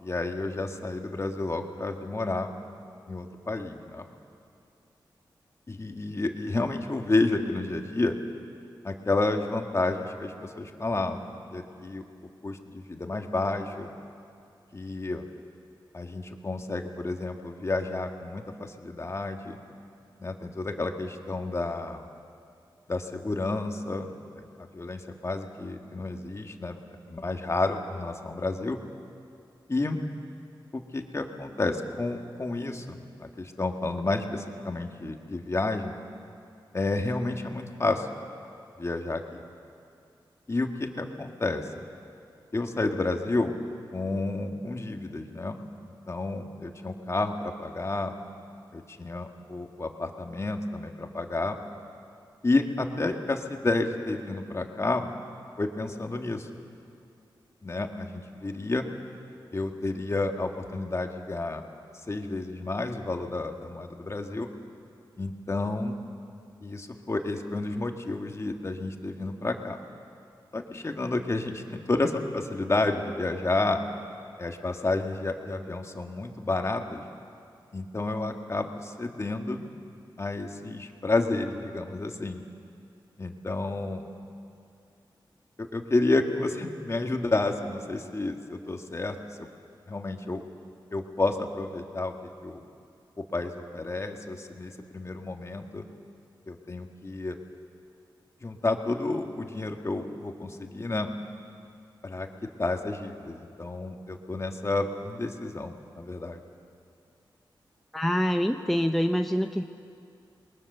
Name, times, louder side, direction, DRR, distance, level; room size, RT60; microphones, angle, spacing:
voice 1, 0.0-2.5 3.1-4.1 5.7-8.2 8.8-12.0 12.4-13.9 14.7-15.3 15.9-19.6 20.2-22.0 22.9-24.4 24.7-26.8 27.1-28.8 29.7-30.0 30.7-36.0 36.7-38.1 38.8-39.2 40.5-41.7 42.5-43.5 43.9-48.1 48.7-51.6 52.4-55.1 55.6-56.5 57.6-58.8 59.5-61.6 62.1-64.5 65.2-66.0 66.6-69.8 70.5-73.8 74.4-77.0 77.7-79.6 80.2-82.4 83.2-84.0 85.6-89.5 89.9-90.4 90.9-92.1 92.4-92.6 93.2-95.9 96.5-97.4 98.4-101.1 102.0-102.3 102.6-106.4, left 2 dB, 35° left, 4 dB, 1.9 m, -30 dB
voice 2, 107.9-109.6, equal, 5° left, 5 dB, 0.7 m, -25 dB
28.5 x 21.5 x 6.9 m, 2.4 s
wide cardioid pair, 95°, 8 cm